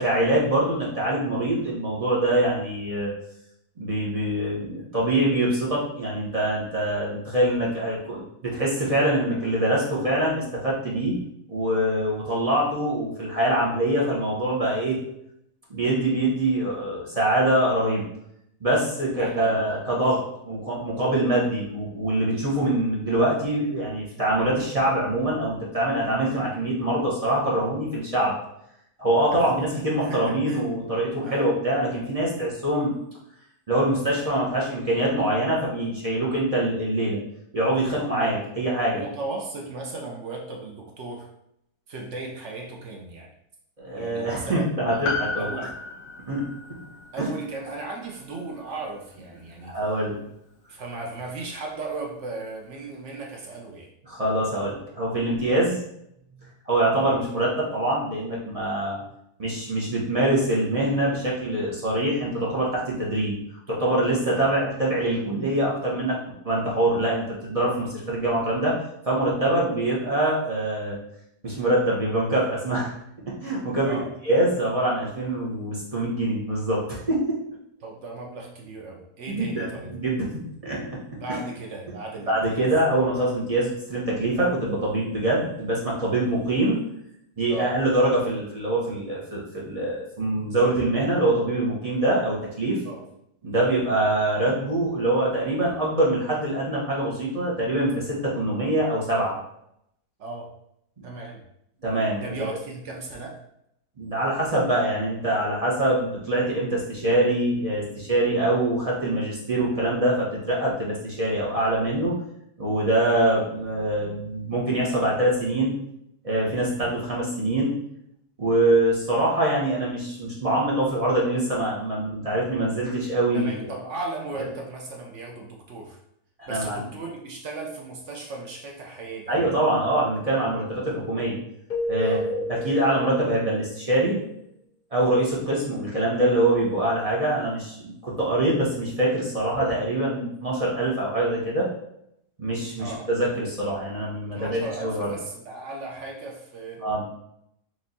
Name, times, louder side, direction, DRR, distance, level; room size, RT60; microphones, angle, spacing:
voice 1, 0.0-3.1 3.8-11.2 11.5-15.0 15.7-18.0 18.6-28.3 29.0-32.9 33.7-37.2 37.5-39.0 43.8-45.7 46.3-46.4 47.2-47.3 49.7-50.1 54.1-55.8 56.7-59.0 59.4-63.4 63.7-68.7 69.0-71.0 71.4-72.9 73.3-74.0 74.2-77.4 79.3-80.2 80.6-80.8 81.3-81.4 82.3-86.8 87.4-92.8 93.4-99.4 101.0-101.1 101.8-102.5 104.0-112.2 112.6-115.8 116.2-117.7 118.4-123.7 126.4-126.8 129.3-131.4 131.9-134.2 134.9-141.7 142.4-145.1 146.8-147.0, right 1 dB, 30° right, -6 dB, 0.8 m, -24 dB
voice 2, 19.2-19.6 29.3-29.4 30.0-30.6 31.2-31.5 38.2-38.4 38.9-41.3 41.9-43.3 43.9-45.1 45.3-45.7 47.1-49.8 50.7-53.9 56.9-57.1 64.3-64.5 69.4-69.6 73.8-74.1 77.8-80.0 81.1-82.7 87.5-87.8 92.8-93.0 100.2-100.5 101.0-101.4 102.2-103.4 123.3-126.0 126.5-129.5 130.5-130.7 132.0-132.3 142.8-143.0 144.3-146.9, right 3 dB, 60° right, 0 dB, 0.8 m, -36 dB
Piano, 45.0-49.7 49.9-50.0, left 4 dB, 75° left, 1.1 m, -34 dB
Keyboard (musical), 131.7-133.7, left 1 dB, 60° left, 0.5 m, -30 dB
4.4 x 3.1 x 2.7 m, 0.76 s
omnidirectional pair, 1.8 m